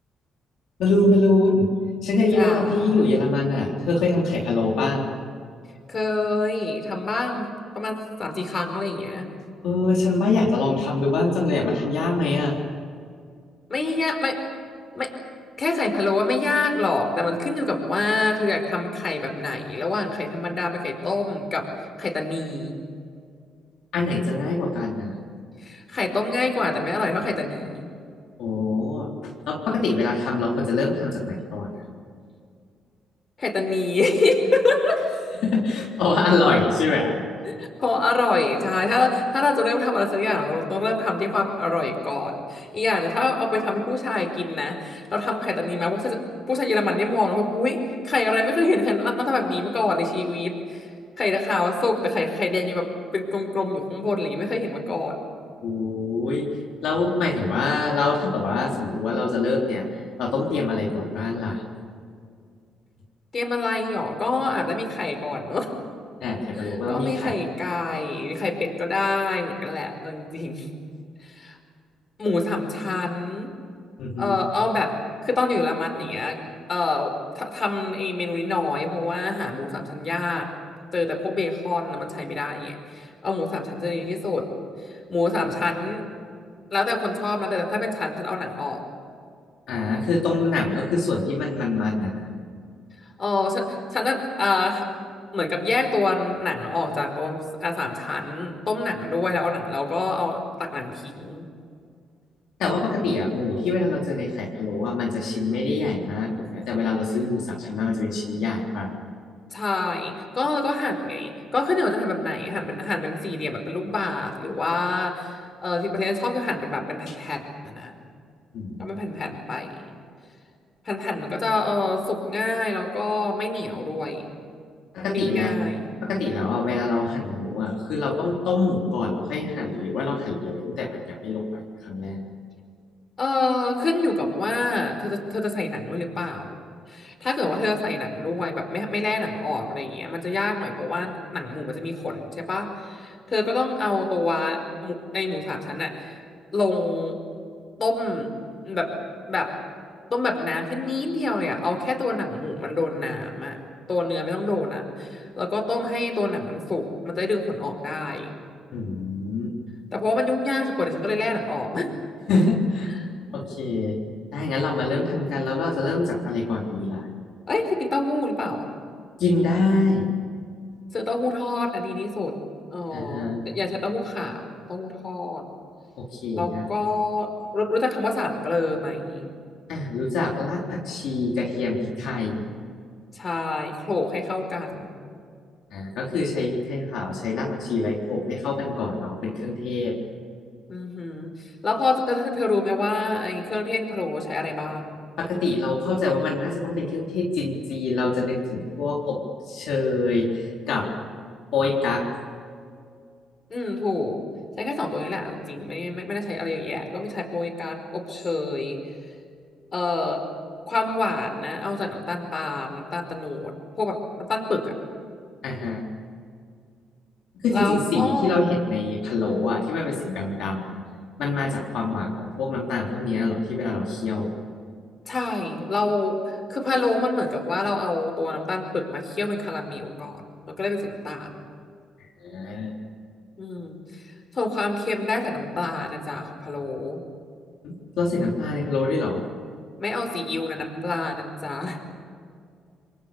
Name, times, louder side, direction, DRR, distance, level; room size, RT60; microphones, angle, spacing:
voice 1, 0.8-1.7 2.0-5.0 9.6-12.6 23.9-25.1 28.4-31.7 35.4-37.2 55.6-56.5 56.8-59.8 60.2-61.6 66.2-67.4 74.0-74.4 89.7-92.3 102.6-108.9 118.5-119.0 124.9-125.6 126.0-132.2 158.7-159.6 162.3-162.9 163.3-164.0 164.3-167.1 169.2-170.1 172.9-173.4 176.0-176.7 179.7-182.4 185.7-190.0 195.2-200.9 201.5-202.1 215.4-215.8 217.4-220.8 221.2-224.3 232.2-232.7 237.6-239.2, left 3 dB, 80° left, -2 dB, 4.0 m, -24 dB
voice 2, 2.3-3.1 5.9-9.3 13.7-14.4 14.9-15.1 15.6-22.8 25.6-27.9 33.4-35.1 37.4-50.9 51.2-55.2 63.3-65.7 66.6-70.7 71.2-71.6 72.2-73.5 74.2-76.4 76.7-80.5 80.9-84.5 84.8-86.1 86.7-88.8 93.2-94.9 95.3-101.5 109.5-118.0 118.8-119.9 120.8-124.3 125.1-125.9 133.2-136.5 136.9-146.2 146.5-147.2 147.8-148.3 148.6-148.9 149.3-149.5 150.1-153.6 153.9-158.3 159.9-161.9 163.0-163.1 167.5-168.7 170.9-172.4 172.7-175.4 176.3-179.3 183.1-185.2 190.7-191.3 191.6-195.0 203.5-204.2 204.6-208.8 209.7-210.3 210.7-214.7 217.5-218.3 225.0-231.3 233.4-234.0 234.3-237.0 239.8-241.8, left 3 dB, 40° left, 5 dB, 5.0 m, -26 dB
29.5 x 22.5 x 7.2 m, 2.2 s
cardioid pair, 90°, 0 cm